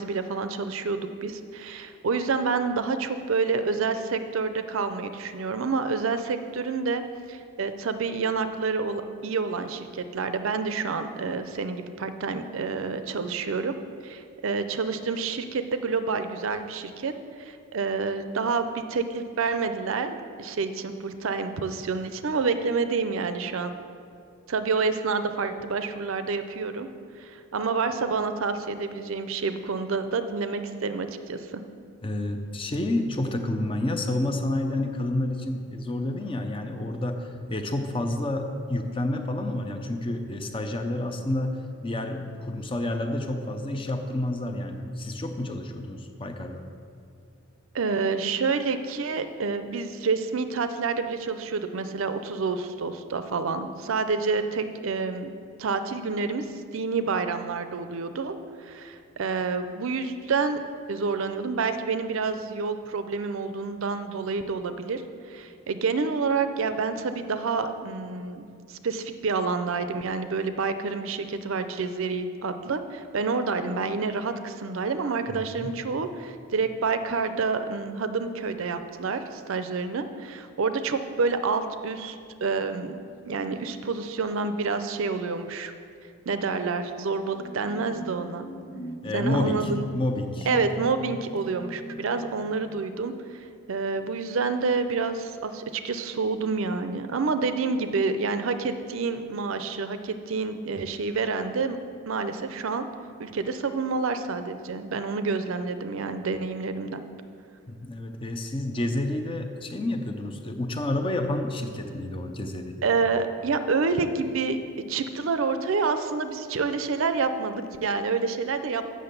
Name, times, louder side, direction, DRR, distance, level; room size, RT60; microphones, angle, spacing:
voice 1, 0.0-7.0 7.3-13.7 14.0-23.7 24.5-26.9 27.2-31.6 47.7-55.3 55.6-56.5 56.7-60.6 60.9-65.0 65.3-83.0 83.3-85.7 86.3-88.5 89.1-89.8 90.5-101.8 102.1-102.9 103.2-107.0 112.8-114.6 114.9-118.8, right 4 dB, 65° right, 9 dB, 0.5 m, -28 dB
voice 2, 32.0-46.6 75.4-75.7 89.0-90.5 107.7-112.8, left 1 dB, 25° left, 6 dB, 0.5 m, -29 dB
sound 1, 87.3-92.5, equal, 85° left, 2.2 m, -40 dB
7.8 x 6.3 x 6.8 m, 2.4 s
head